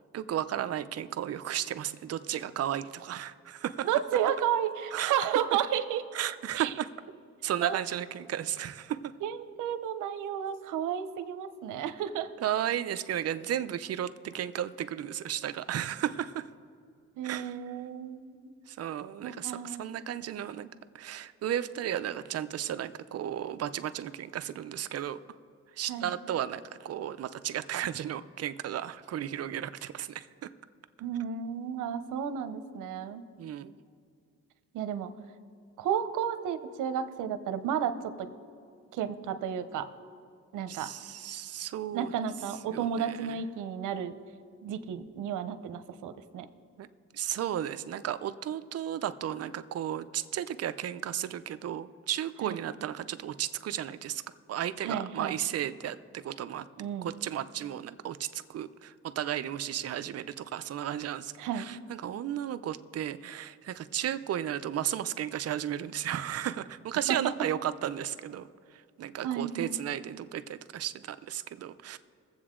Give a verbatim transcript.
よくわからない喧嘩をよくしてますね。どっちが可愛いとか。どっちが可愛い可愛いそんな感じの喧嘩です。喧嘩の内容が可愛すぎますね。可愛いですけど、なんか全部拾って喧嘩売ってくるんですよ、下が。へーそう、なんかそ、そんな感じの、なんか、上二人はなんかちゃんとしたなんかこう、バチバチの喧嘩するんですけど、下とはなんかこう、また違った感じの喧嘩が繰り広げられてますね。うーん、あ、そうなんですね。うん。いやでも、高校生と中学生だったらまだちょっと喧嘩というか、なんか、そなうかでなかすおよ友達のね。域になる時期にはなってなさそうですね。そうです。なんか弟だとなんかこうちっちゃい時は喧嘩するけど中高はい。になったらなんかちょっと落ち着くじゃないですか。相手はいがまあ異はい。性であってこともあってうこっちん。もあっちもなんか落ち着くお互いに無視し始めるとかそんな感じなんですけどはい。なんか女の子ってなんか中高になるとますます喧嘩し始めるんですよ。昔は仲良かったんですけどなんかはいこう手つはい。ないでどっか行ったりとかしてたんですけど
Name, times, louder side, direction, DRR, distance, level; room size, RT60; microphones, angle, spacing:
voice 1, 0.1-3.9 4.9-5.1 6.1-6.9 7.4-9.1 12.4-16.5 17.2-17.6 18.7-20.7 20.9-25.2 25.7-30.5 33.4-33.8 40.7-42.1 42.7-43.4 46.8-46.9 47.1-54.2 54.5-56.6 57.0-72.0, right 10 dB, 55° right, 12 dB, 0.6 m, -34 dB
voice 2, 3.8-6.0 6.6-6.7 7.6-7.8 9.2-12.3 17.2-18.5 19.2-19.8 25.9-26.1 31.0-33.2 34.7-35.1 35.8-38.3 38.9-39.9 40.5-40.9 41.9-44.1 44.6-46.5 52.4-52.6 54.8-55.4 56.8-57.1 61.4-61.7 67.1-67.2 69.2-69.8, right 9 dB, 85° right, 12 dB, 0.8 m, -32 dB
21.5 x 7.8 x 3.7 m, 2.3 s
cardioid pair, 90°, 30 cm